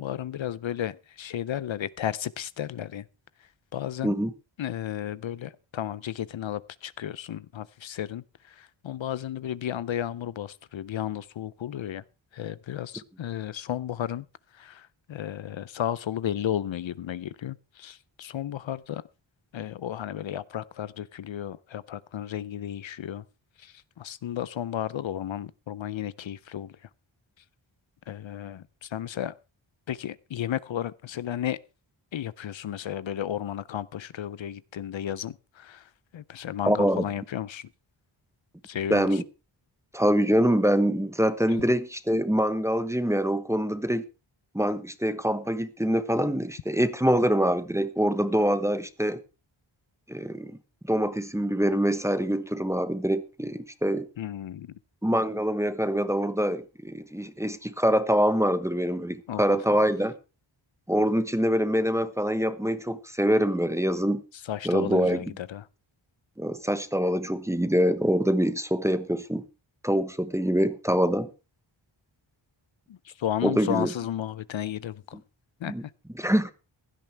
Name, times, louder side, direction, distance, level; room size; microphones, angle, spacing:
voice 1, 0.0-3.0 3.7-4.1 4.6-12.0 12.3-14.2 14.5-19.0 19.5-23.2 23.6-26.8 28.1-29.3 29.9-31.6 32.1-37.7 38.6-39.2 54.2-54.7 59.3-59.6 64.5-65.6 72.9-75.2 75.6-75.7, left 10 dB, 70° left, 0.6 m, -33 dB
voice 2, 36.6-37.0 38.9-39.2 39.9-44.0 44.5-49.2 50.1-50.6 50.9-54.1 55.0-60.2 60.9-64.2 64.6-65.2 66.4-69.4 69.8-71.3 73.4-73.9 75.6-75.8 76.1-76.5, equal, 5° right, 1.0 m, -25 dB
16.5 x 12.0 x 3.4 m
wide cardioid pair, 130°, 48 cm